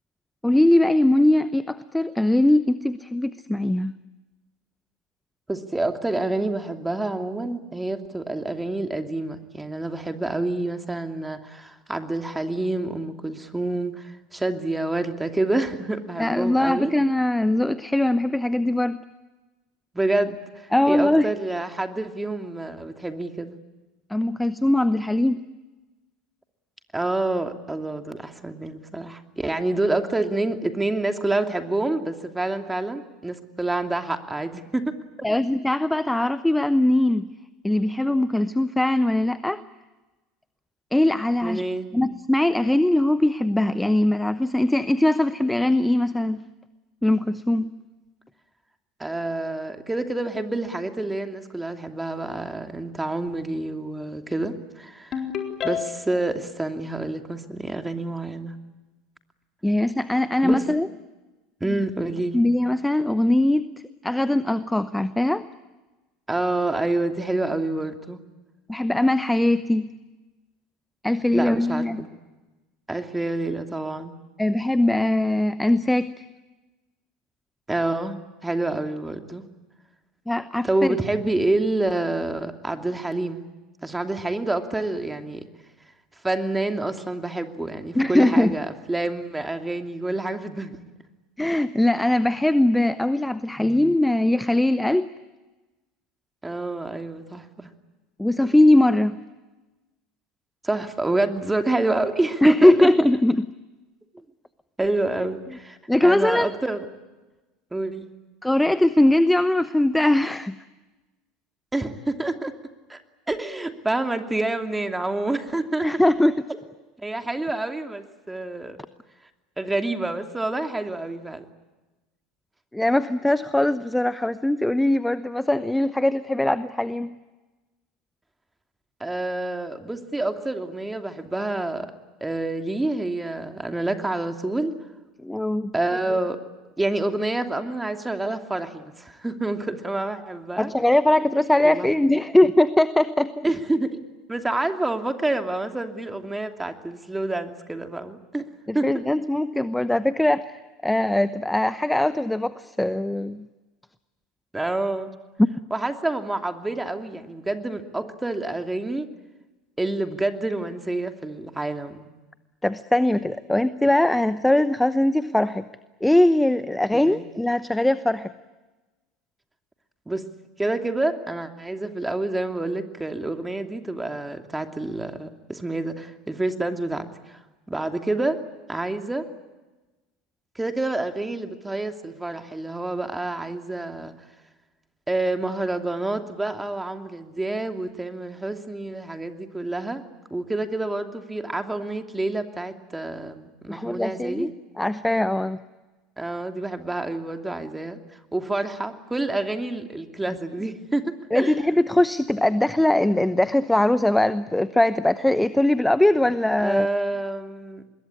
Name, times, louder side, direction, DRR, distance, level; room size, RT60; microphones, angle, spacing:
voice 1, 0.4-3.9 16.2-19.0 20.7-21.3 24.1-25.4 35.2-37.3 37.6-39.6 40.9-41.6 41.9-46.4 47.0-47.7 59.6-60.9 61.6-61.8 62.3-63.7 64.0-65.4 68.7-69.9 71.0-72.0 74.4-76.1 80.3-80.9 87.9-88.5 91.4-95.1 98.2-99.2 102.4-103.5 105.9-106.5 108.4-110.6 115.8-116.4 122.7-127.1 135.2-135.7 136.1-136.2 140.6-143.4 148.7-150.6 150.8-153.5 155.4-155.5 162.6-165.6 166.0-168.3 193.7-194.5 194.8-195.6 201.3-206.9, left 1 dB, 5° left, 14 dB, 0.9 m, -21 dB
voice 2, 5.5-16.9 19.9-23.5 26.9-34.9 41.4-41.9 49.0-55.2 55.6-58.6 60.4-60.6 61.6-62.4 66.3-68.2 71.3-72.1 72.9-74.1 77.7-79.4 80.6-83.5 83.8-85.4 86.2-90.8 96.4-97.7 100.6-102.9 104.8-106.9 107.7-108.1 111.7-112.5 112.9-113.0 113.3-115.9 117.0-118.8 119.6-121.4 129.0-131.9 132.2-134.7 135.7-136.4 136.8-140.7 141.6-141.9 143.4-144.0 144.3-148.4 148.7-148.8 154.5-155.1 155.7-159.1 159.8-162.1 166.9-167.3 170.1-170.2 170.6-177.4 177.7-178.4 178.7-179.2 180.5-184.1 185.1-190.0 190.3-194.5 196.2-198.0 198.3-201.6 206.6-207.8, right 2 dB, 10° right, 6 dB, 2.8 m, -28 dB
Ringtone, 55.1-56.3, left 8 dB, 40° left, 4.2 m, -30 dB
25.5 x 21.5 x 9.8 m, 1.1 s
hypercardioid pair, 75°, 0 cm